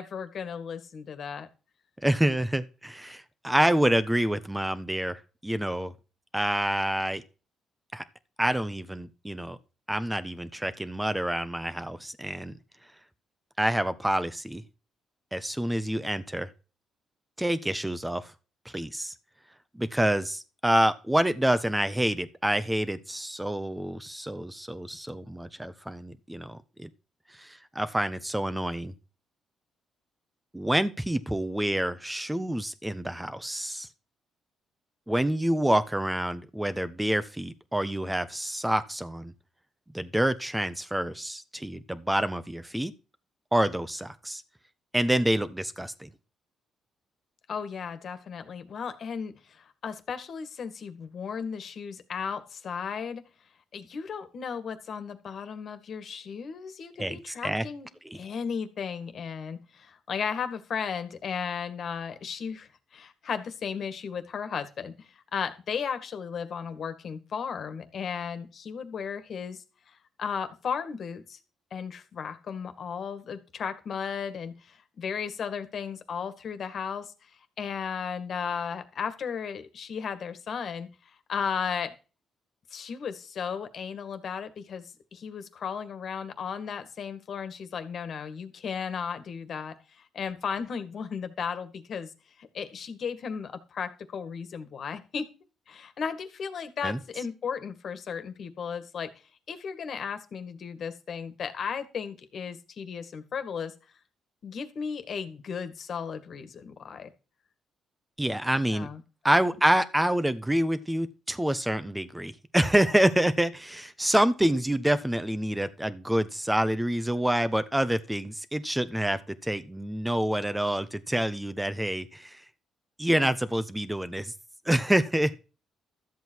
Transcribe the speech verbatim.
Never gonna listen to that. I would agree with mom there. You know, I I I don't even, you know, I'm not even trekking mud around my house, and I have a policy. As soon as you enter, take your shoes off, please. Because uh what it does, and I hate it. I hate it so so so so much. I find it, you know, it I find it so annoying when people wear shoes in the house. When you walk around, whether bare feet or you have socks on, the dirt transfers to you, the bottom of your feet or those socks. And then they look disgusting. Oh, yeah, definitely. Well, and especially since you've worn the shoes outside, you don't know what's on the bottom of your shoes. You could be tracking Exactly. anything in. Like, I have a friend, and uh, she had the same issue with her husband. Uh, they actually live on a working farm, and he would wear his uh, farm boots and track them all the track mud and various other things all through the house. And uh, after she had their son, uh, she was so anal about it because he was crawling around on that same floor, and she's like, "No, no, you cannot do that." And finally won the battle because it, she gave him a practical reason why. And I do feel like that's And important for certain people. It's like, if you're going to ask me to do this thing that I think is tedious and frivolous, give me a good solid reason why. yeah, I mean, Yeah. I, w- I I would agree with you to a certain degree. Some things you definitely need a, a good solid reason why, but other things it shouldn't have to take no one at all to tell you that hey, you're not supposed to be doing this.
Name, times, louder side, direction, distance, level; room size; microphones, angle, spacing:
voice 1, 0.0-1.5 47.5-53.2 53.7-57.9 58.1-71.4 71.7-77.3 77.6-80.9 81.3-81.9 82.7-92.1 92.4-95.3 95.7-99.1 99.5-103.7 104.4-107.1 108.7-109.0, left 6 dB, 55° left, 2.0 m, -35 dB
voice 2, 2.0-5.9 6.3-7.2 7.9-8.0 8.4-9.6 9.9-12.5 13.6-14.6 15.3-16.5 17.4-18.2 18.6-19.1 19.7-26.9 27.4-28.9 30.5-33.9 35.1-39.3 39.9-42.9 43.5-44.4 44.9-46.1 57.0-57.6 58.0-58.2 96.8-97.0 108.2-108.9 109.2-122.4 123.0-124.3 124.6-125.3, right 1 dB, 10° right, 1.2 m, -27 dB
13.0 x 7.8 x 4.7 m
cardioid pair, 90°, 0 cm